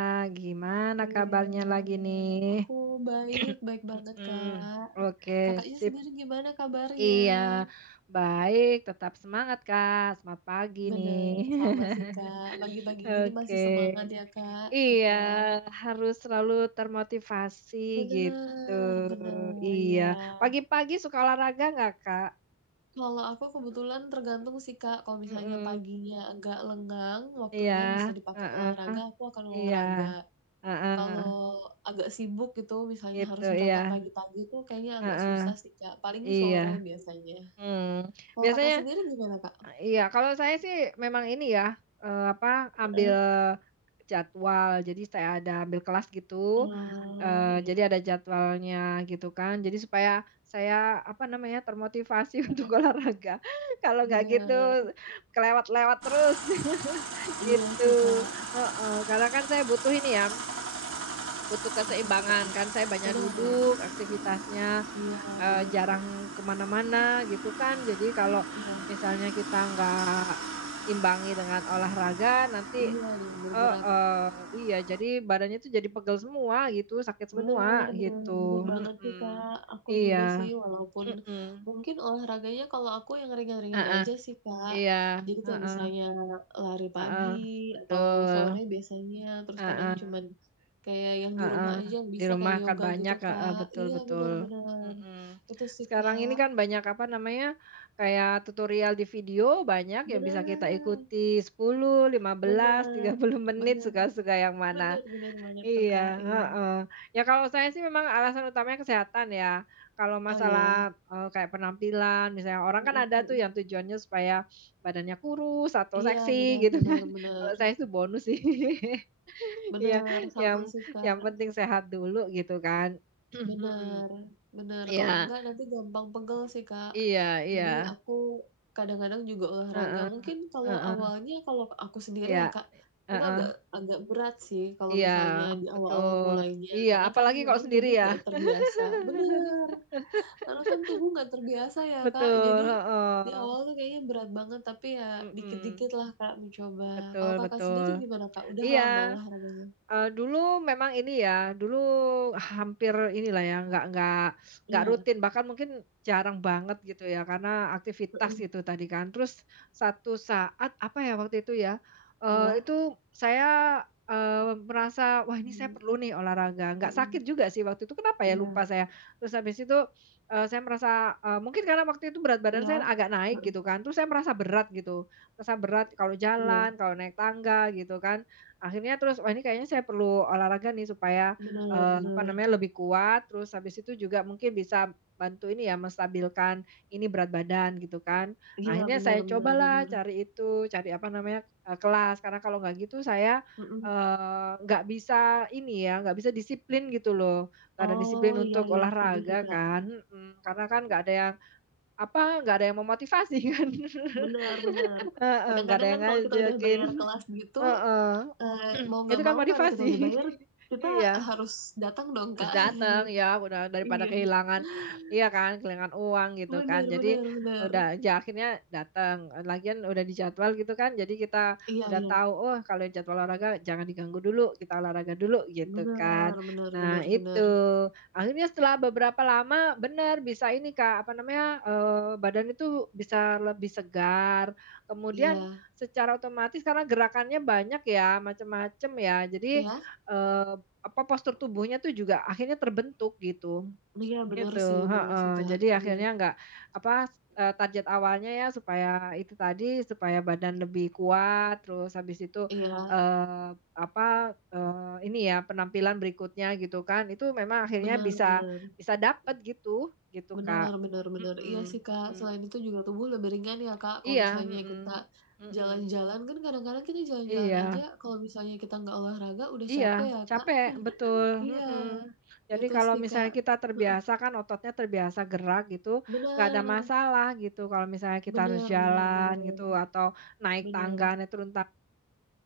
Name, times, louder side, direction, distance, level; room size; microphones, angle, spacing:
voice 1, 0.0-2.7 3.3-3.5 4.2-4.7 5.0-5.9 7.0-12.7 13.0-14.1 14.7-18.3 18.7-22.3 25.3-25.8 27.5-29.0 29.5-30.1 30.6-31.3 33.1-34.0 35.0-35.5 36.2-36.8 37.6-38.8 39.8-41.8 42.0-43.6 44.1-46.7 47.2-50.2 50.5-60.4 61.5-64.8 65.4-70.4 70.9-72.9 73.5-79.3 79.9-80.5 81.1-81.7 83.7-84.1 84.7-85.9 87.0-87.5 87.9-88.6 89.6-90.0 91.4-91.8 92.2-94.5 94.8-95.4 95.9-105.0 105.6-119.0 119.3-123.0 123.3-124.0 124.9-125.3 126.9-127.9 129.7-130.1 130.7-131.1 132.2-132.5 133.1-133.5 134.9-135.6 135.9-136.4 136.7-139.5 139.9-140.2 140.7-141.0 142.0-143.5 145.2-145.8 147.1-148.0 148.6-149.2 149.9-161.8 162.2-162.9 163.2-169.9 170.3-175.0 175.5-178.2 178.6-181.4 181.7-184.9 185.2-186.6 186.9-193.4 193.8-197.5 197.8-201.4 202.0-207.0 207.6-208.3 208.7-210.3 210.8-211.3 212.4-217.2 217.6-226.4 226.7-235.4 236.0-240.6 241.0-243.8 244.4-247.1 247.4-252.5 252.9-258.4 258.9-260.2 260.5-260.7 261.2-261.8 262.1-262.3 264.0-265.0 265.4-265.5 267.3-267.8 269.7-272.1 272.5-281.6, right 7 dB, 40° right, 0.3 m, -28 dB
voice 2, 1.0-5.1 5.5-7.7 10.8-14.7 15.1-15.5 17.9-20.5 23.0-30.2 31.0-37.5 38.4-39.5 42.9-43.1 46.6-47.8 52.4-52.7 54.0-54.7 57.4-58.3 61.9-62.1 62.4-62.5 63.0-63.6 64.9-66.1 68.6-68.9 72.8-73.8 77.3-84.8 85.3-90.3 90.9-96.4 100.1-101.1 102.4-103.3 103.6-104.1 104.7-106.6 110.3-110.8 112.8-113.5 115.9-117.7 119.7-121.3 123.5-127.0 127.5-128.4 128.8-132.6 133.1-142.8 143.2-149.7 154.7-155.0 158.1-158.4 162.3-162.6 165.4-165.8 166.8-167.2 168.3-168.6 172.5-172.9 173.3-173.5 176.4-176.7 181.4-182.4 188.6-190.0 193.6-193.9 197.8-199.6 204.2-205.1 205.5-207.8 208.4-210.4 210.7-213.1 213.8-214.3 214.6-215.2 216.5-217.9 221.7-222.2 225.6-227.5 235.1-235.6 239.5-239.8 243.9-246.0 252.5-253.0 257.8-258.7 260.3-265.0 265.5-272.1 272.5-273.4 273.8-274.0 276.1-276.9 278.3-279.8 280.6-281.1, right 3 dB, 85° right, 0.9 m, -34 dB
Solex im offenen Parkhaus, 56.0-75.0, right 4 dB, 60° right, 1.5 m, -38 dB
6.7 x 5.5 x 3.0 m
head